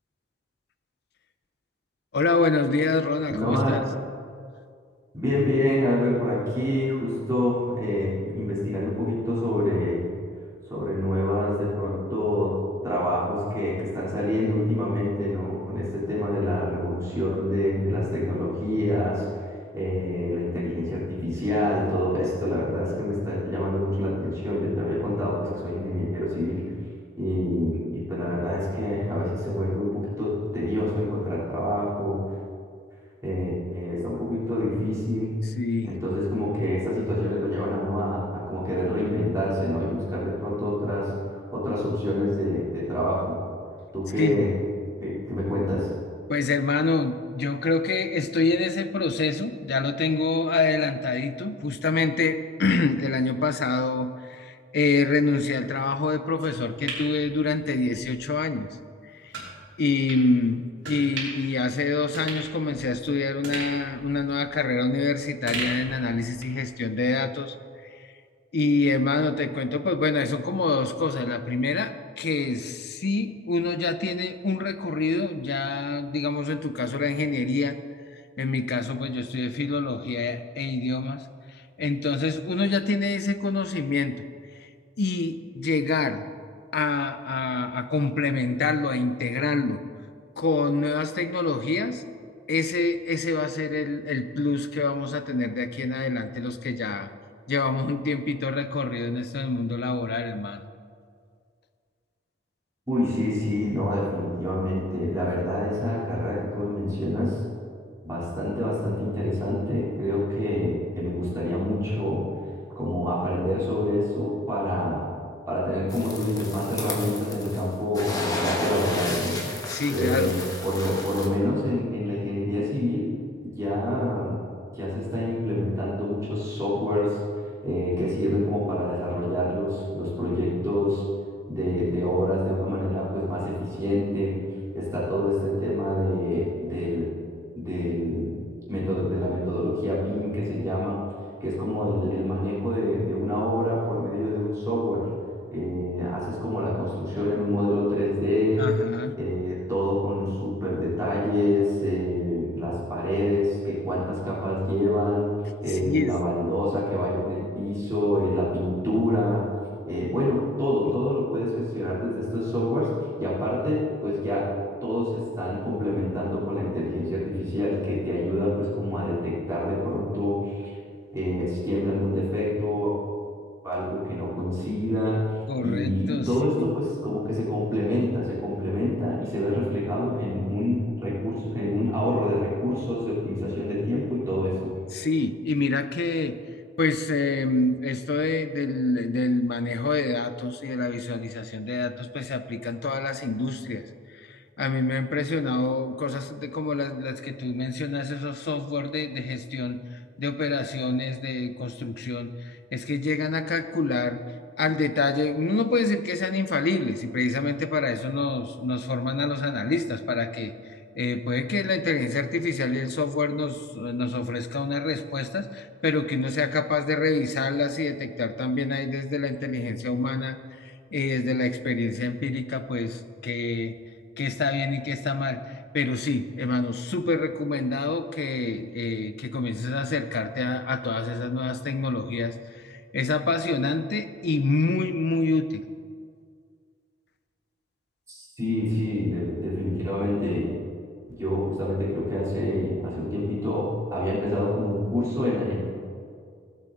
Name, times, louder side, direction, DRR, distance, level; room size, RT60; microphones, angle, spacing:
voice 1, 2.1-3.8 35.6-35.9 44.2-44.5 46.3-58.7 59.2-59.3 59.8-67.6 68.5-77.8 78.4-81.2 81.8-84.2 84.6-84.7 85.0-86.2 86.7-89.8 90.4-92.0 92.5-97.1 97.5-100.6 119.7-120.4 148.6-149.1 155.8-156.2 175.5-176.3 176.6-176.7 184.9-186.4 186.8-193.8 194.3-199.8 200.2-204.2 204.6-210.5 211.0-223.8 224.2-232.3 232.6-235.6, left 3 dB, 60° left, 12 dB, 0.5 m, -26 dB
voice 2, 3.3-3.8 5.1-10.0 10.7-12.5 12.8-19.2 19.7-26.6 27.2-32.2 33.2-35.3 35.8-41.1 41.5-43.4 43.9-44.5 45.0-45.9 102.9-107.4 108.0-112.3 112.7-115.1 115.5-119.4 119.9-120.4 120.6-123.1 123.4-124.4 124.7-127.2 127.6-131.0 131.5-134.4 134.7-137.1 137.5-138.3 138.7-141.0 141.4-145.1 145.5-148.7 149.2-155.3 155.6-159.4 159.8-162.9 163.2-164.4 164.8-170.7 171.1-172.9 173.6-175.2 175.6-184.7 238.1-240.4 241.1-245.6, left 1 dB, 15° right, -8 dB, 3.1 m, -27 dB
sound 1, 56.4-58.0 58.4-58.5 59.3-59.5 60.1-60.2 60.8-61.5 61.8-61.9 62.1-63.0 63.4-65.0 65.5-66.6 67.0-67.1, right 3 dB, 90° right, 3.1 m, -36 dB
sound 2, 115.9-117.6 117.9-121.3, left 2 dB, 20° left, 1.3 m, -32 dB
17.5 x 8.0 x 3.8 m, 2.1 s
head